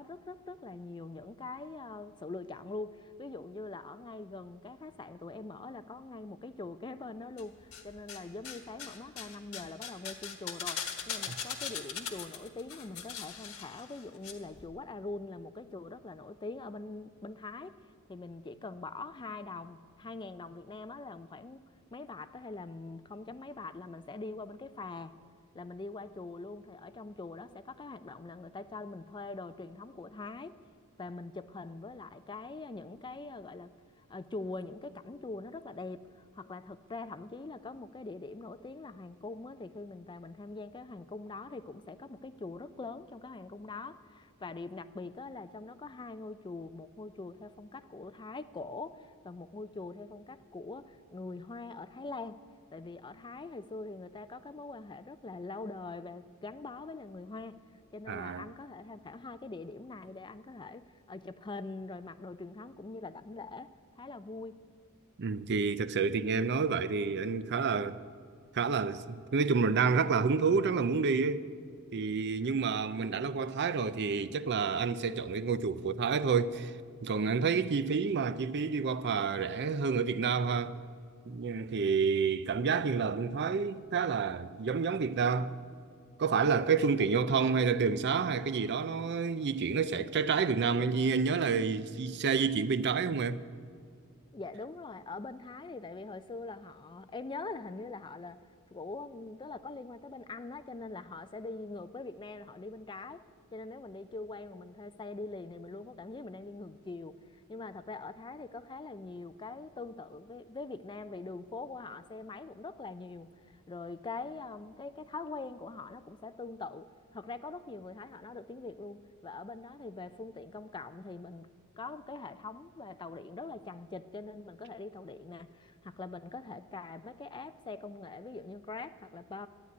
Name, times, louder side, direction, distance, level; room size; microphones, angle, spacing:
voice 1, 0.0-17.8 18.1-21.6 21.9-25.1 25.5-30.6 31.0-33.7 34.1-36.1 36.3-52.4 52.7-57.6 57.9-63.7 64.0-64.7 94.3-98.4 98.7-103.2 103.5-107.2 107.5-121.5 121.8-129.5, left 3 dB, 20° left, 0.4 m, -43 dB
sound 1, 7.4-8.2 8.4-14.3 14.6-14.7, left 7 dB, 75° left, 1.4 m, -40 dB
voice 2, 58.1-58.5 65.2-68.0 68.5-71.5 71.9-76.7 77.0-80.7 81.3-85.6 86.2-93.4, right 5 dB, 50° right, 0.5 m, -29 dB
13.0 x 9.5 x 9.5 m
head